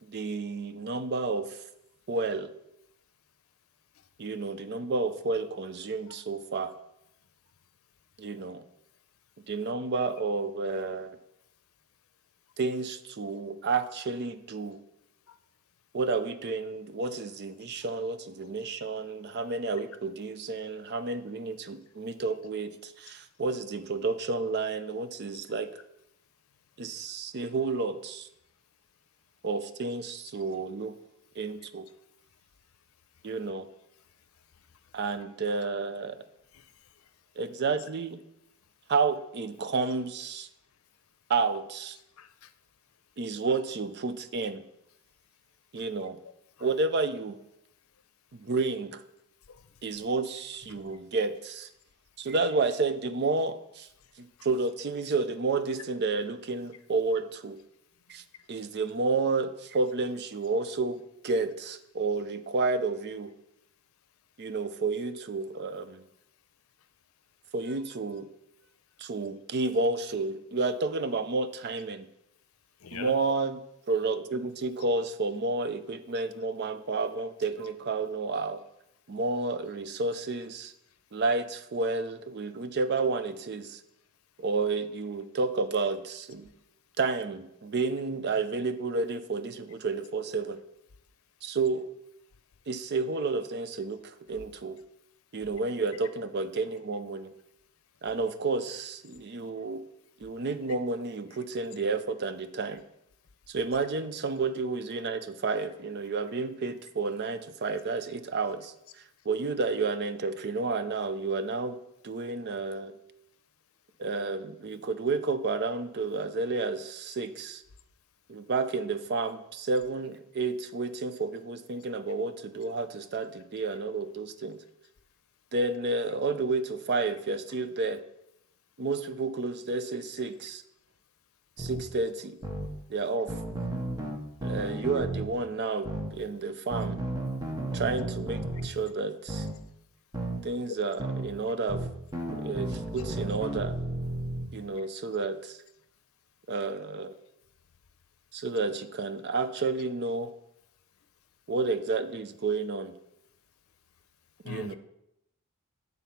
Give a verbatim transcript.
the number of fuel, you know, the number of fuel consumed so far, you know, the number of uh, things to actually do. What are we doing? What is the vision? What is the mission? How many are we producing? How many do we need to meet up with? What is the production line? What is like, it's a whole lot of things to look into, you know, and uh, exactly how it comes out is what you put in, you know, whatever you bring is what you will get. So that's why I said the more productivity or the more this thing that you're looking forward to is the more problems you also get or required of you, you know, for you to um, for you to to give also. You are talking about more timing, Yeah. more productivity calls for more equipment, more manpower, more technical know-how, more resources, light, fuel, with whichever one it is. Or you talk about time being available ready for these people twenty-four seven. So it's a whole lot of things to look into, you know, when you are talking about getting more money. And of course, you you need more money, you put in the effort and the time. So imagine somebody who is doing nine to five, you know, you are being paid for nine to five, that's eight hours. For you that you are an entrepreneur now, you are now doing, uh, um, you could wake up around uh, as early as six, back in the farm, seven, eight, waiting for people thinking about what to do, how to start the day and all of those things. Then uh, all the way to five, you're still there. Most people close, let's say six, six thirty, they're off. Uh, you are the one now in the farm trying to make sure that things are in order, uh, put in order, you know, so that uh, so that you can actually know what exactly is going on, you know.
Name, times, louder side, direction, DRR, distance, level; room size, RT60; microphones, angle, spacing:
voice 1, 0.0-1.6 2.1-2.5 4.2-6.7 8.2-8.6 9.5-11.2 12.6-14.8 15.9-25.7 26.8-28.3 29.4-31.0 31.4-31.9 33.2-33.7 34.9-36.2 37.4-38.2 38.9-40.5 41.3-42.0 43.2-44.7 45.7-46.2 46.6-47.4 48.4-49.0 49.8-51.7 52.2-53.9 54.2-57.6 58.1-63.3 64.4-66.0 67.5-68.3 69.0-72.1 72.9-73.6 73.9-78.6 79.1-80.7 81.1-83.8 84.4-86.5 87.0-90.6 91.4-91.9 92.7-94.8 95.3-97.3 98.0-99.8 100.2-102.8 103.5-108.7 109.2-111.8 112.0-113.0 114.0-117.6 118.3-124.6 125.5-128.0 128.8-130.6 131.6-132.4 132.9-133.4 134.4-137.0 137.7-139.5 140.4-141.8 142.4-143.8 144.5-145.6 146.5-147.1 148.3-150.3 151.5-152.9 154.4-154.7, right 3 dB, 50° right, 11 dB, 0.5 m, -31 dB
voice 2, 42.2-42.5 49.5-49.6 50.7-51.0 72.8-73.1 154.4-154.7, left 5 dB, 75° left, 12 dB, 0.6 m, -42 dB
sound 1, 131.6-131.8 132.4-132.7 133.3-135.3 135.9-136.1 136.7-138.7 139.3-139.5 140.1-140.4 141.0-141.3 141.7-144.5, right 1 dB, 20° right, 0.9 m, -33 dB
9.1 x 4.0 x 5.7 m, 0.81 s
head